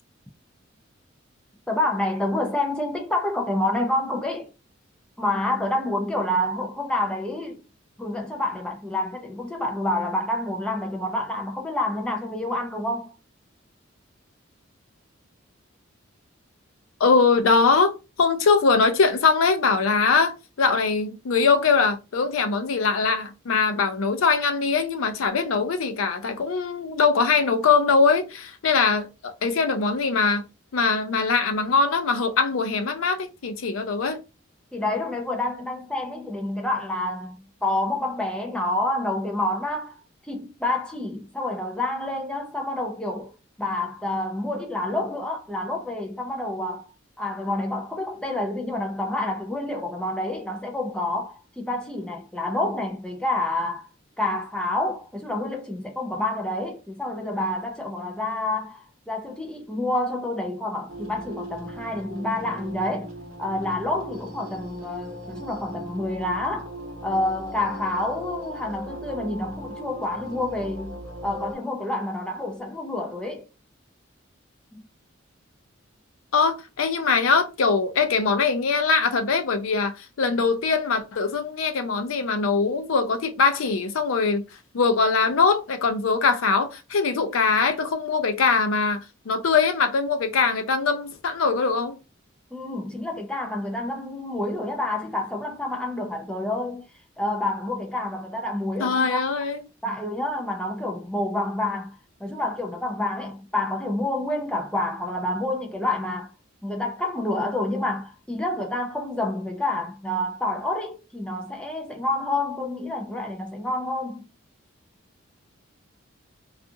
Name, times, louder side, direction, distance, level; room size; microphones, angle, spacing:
voice 1, 1.7-4.5 5.2-7.6 8.0-13.1 34.7-40.0 40.3-43.3 43.6-46.9 47.2-53.9 54.2-63.1 63.4-66.7 67.0-71.0 71.2-73.5 74.7-74.8 92.5-96.8 97.2-99.2 99.8-106.3 106.6-114.2, left 1 dB, 5° left, 0.4 m, -28 dB
voice 2, 17.0-30.4 30.7-34.2 76.3-84.4 84.7-92.0 98.8-99.6, left 4 dB, 90° left, 0.5 m, -22 dB
sound 1, 60.9-71.5, right 1 dB, 85° right, 0.8 m, -39 dB
2.4 x 2.4 x 2.6 m
head